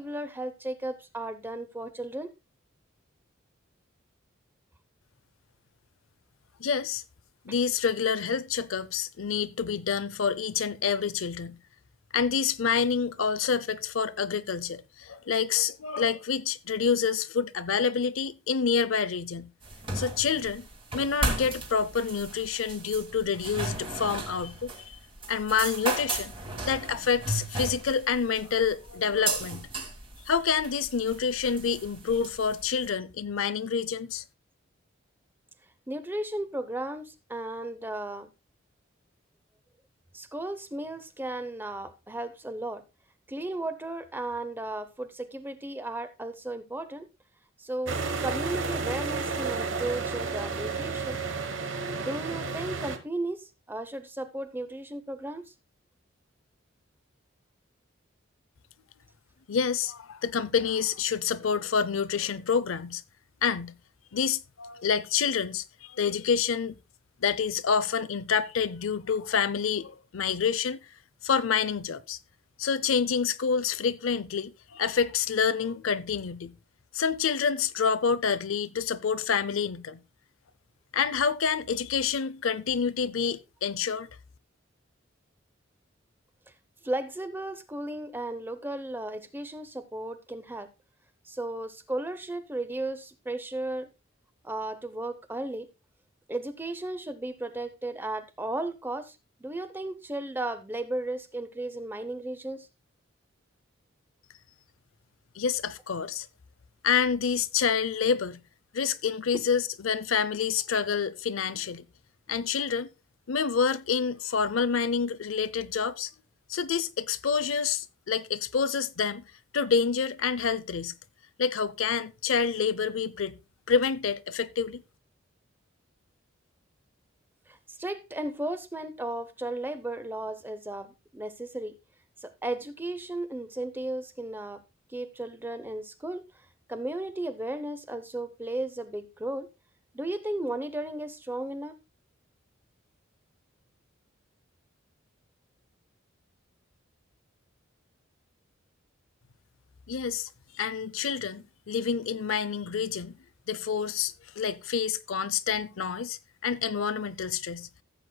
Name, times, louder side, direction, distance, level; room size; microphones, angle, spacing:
voice 1, 0.0-2.3 35.9-38.3 40.1-42.8 43.3-47.1 47.6-51.2 52.0-55.5 86.8-90.7 91.2-93.9 94.4-95.7 96.3-102.7 127.5-131.8 132.2-134.6 134.9-136.3 136.7-139.5 139.9-141.8, right 1 dB, 10° right, 0.6 m, -35 dB
voice 2, 6.6-7.0 7.4-11.6 12.1-19.5 19.9-20.7 20.9-25.0 25.3-26.3 26.6-29.7 30.3-34.2 59.5-63.0 63.4-63.7 64.1-66.7 67.2-70.8 71.2-72.2 72.6-76.5 76.9-80.0 80.9-84.1 105.4-106.3 106.8-108.4 108.7-111.8 112.3-112.9 113.3-116.1 116.5-119.2 119.5-120.9 121.4-123.4 123.7-124.8 149.9-150.3 150.5-153.2 153.5-157.7, left 6 dB, 85° left, 0.6 m, -28 dB
sound 1, 19.6-32.9, right 2 dB, 25° right, 1.7 m, -35 dB
sound 2, 47.8-53.0, right 4 dB, 75° right, 1.2 m, -32 dB
15.5 x 7.8 x 2.2 m
head